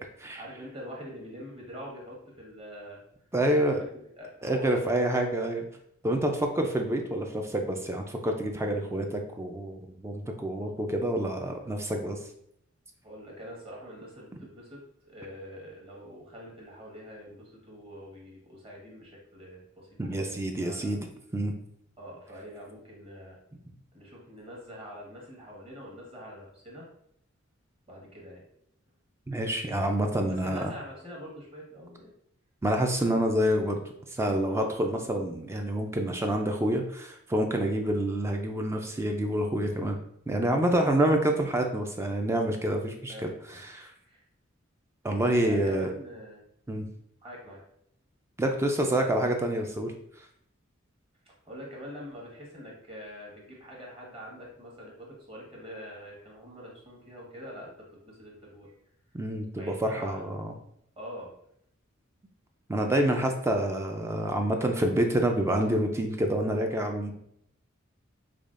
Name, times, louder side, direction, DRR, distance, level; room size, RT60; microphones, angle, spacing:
voice 1, 0.3-3.0 3.5-3.8 4.2-4.8 6.1-6.2 13.0-21.0 22.0-23.4 23.9-26.9 27.9-28.4 30.3-32.1 34.5-34.7 43.1-43.6 44.0-44.2 45.4-46.4 47.2-47.6 51.4-58.7 59.6-60.2 61.0-61.3, equal, 30° right, -4 dB, 1.1 m, -44 dB
voice 2, 3.3-3.8 4.4-5.6 6.0-12.2 20.0-21.0 21.3-21.5 29.3-30.7 32.6-33.8 34.1-40.0 40.3-43.9 45.0-45.9 46.7-46.9 48.4-49.9 59.1-60.5 62.7-67.1, right 1 dB, 15° right, 3 dB, 0.3 m, -27 dB
4.9 x 2.2 x 2.4 m, 0.71 s
head